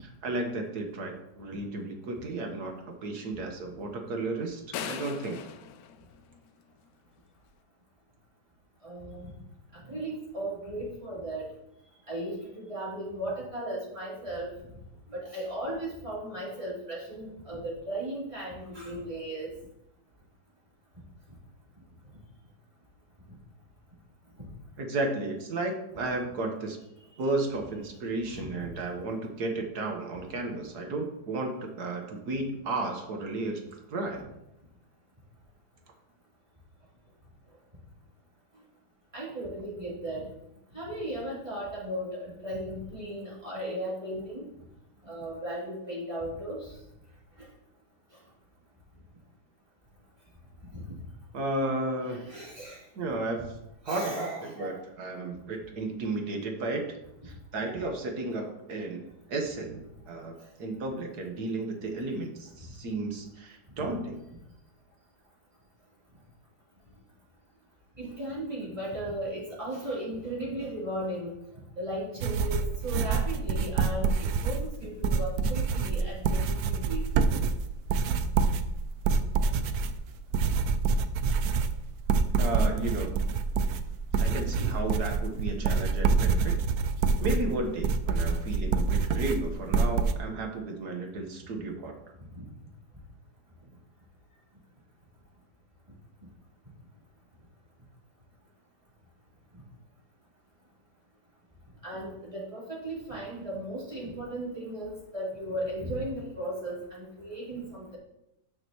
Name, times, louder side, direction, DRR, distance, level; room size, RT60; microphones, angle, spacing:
voice 1, 0.0-5.4 24.8-26.8 27.2-34.2 51.3-52.2 53.0-53.4 53.8-54.3 54.6-56.8 57.2-59.0 59.3-64.2 82.4-83.2 84.2-86.5 87.2-91.9, right 2 dB, 55° right, 3 dB, 1.7 m, -33 dB
sound 1, 4.7-6.9, left 8 dB, 90° left, 0.8 m, -40 dB
voice 2, 8.8-9.4 9.7-11.5 12.1-14.5 15.1-19.5 24.4-24.5 28.3-28.5 39.1-40.3 40.7-44.5 45.0-46.7 47.4-47.5 50.7-50.8 52.1-52.8 53.9-54.8 63.8-63.9 68.0-71.3 71.8-77.1 79.4-79.5 92.3-92.5 101.8-108.0, right 1 dB, 15° right, -8 dB, 3.6 m, -36 dB
sound 2, 72.2-90.1, right 5 dB, 75° right, 0.8 m, -27 dB
12.0 x 6.4 x 3.0 m, 0.86 s
omnidirectional pair, 2.2 m